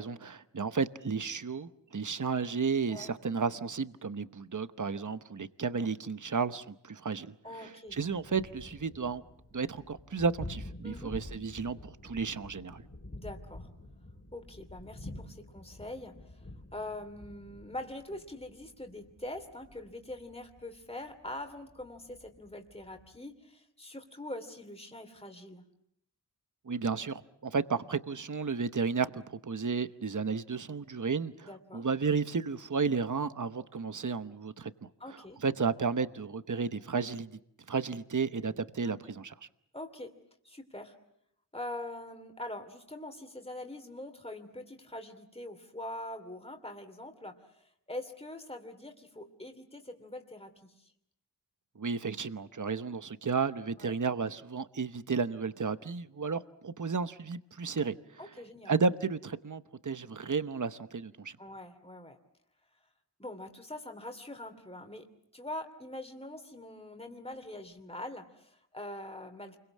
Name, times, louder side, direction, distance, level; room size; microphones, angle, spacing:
voice 1, 0.0-9.2 9.5-12.8 26.7-34.7 35.4-37.3 37.7-39.3 51.8-57.9 58.7-61.4, right 5 dB, 45° right, 1.0 m, -33 dB
voice 2, 7.4-8.0 10.8-11.1 13.1-13.7 14.3-25.6 31.5-31.9 35.0-35.4 38.8-39.0 39.7-40.1 40.4-40.9 41.5-50.9 53.8-54.0 58.2-58.7 61.4-62.2 63.2-69.6, left 1 dB, 15° left, 2.8 m, -43 dB
Thunder, 7.9-23.2, left 1 dB, 35° left, 3.5 m, -48 dB
28.5 x 23.0 x 7.4 m
wide cardioid pair, 45°, 41 cm